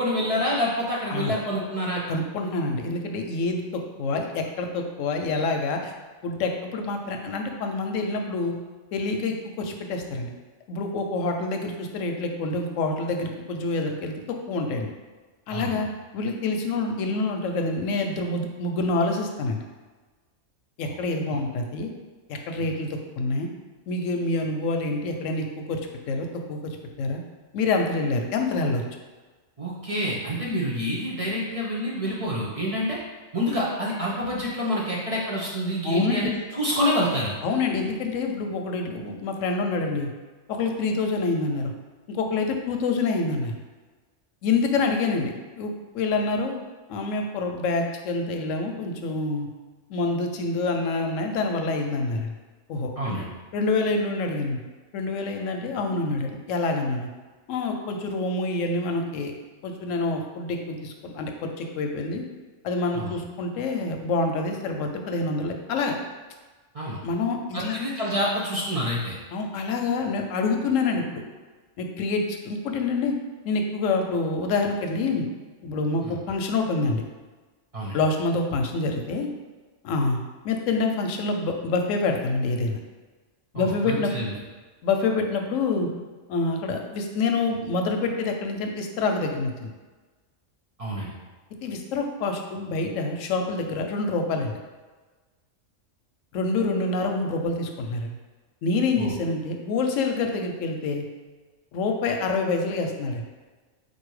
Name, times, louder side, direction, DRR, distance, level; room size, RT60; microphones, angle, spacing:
voice 1, 0.0-2.0 15.5-15.8 20.9-21.0 22.6-22.7 29.6-33.0 33.3-37.3 53.0-53.3 62.9-63.2 66.7-67.0 67.5-69.2 76.0-76.1 77.7-78.0 83.5-84.3 90.8-91.1 99.0-99.1, equal, 30° right, -5 dB, 0.8 m, -27 dB
voice 2, 2.1-5.9 6.2-8.5 8.9-10.3 10.7-14.1 14.5-14.9 15.5-15.9 16.1-19.6 20.8-21.9 22.3-22.9 23.2-23.5 23.9-25.8 26.1-27.2 27.5-28.8 35.8-36.3 37.4-40.1 40.5-41.7 42.1-43.5 44.4-46.5 46.9-49.5 49.9-52.3 52.7-53.2 53.5-54.6 54.9-57.1 57.5-59.3 59.6-62.2 62.6-65.9 67.0-67.8 69.3-71.2 71.8-73.1 73.4-75.3 75.6-77.0 77.9-79.3 79.8-80.2 80.4-82.8 83.5-84.1 84.8-85.9 86.3-89.7 91.6-94.5 96.3-98.2 98.6-101.1 101.7-103.2, left 3 dB, 90° left, 3 dB, 1.0 m, -27 dB
4.1 x 2.7 x 4.7 m, 1.3 s
omnidirectional pair, 1.3 m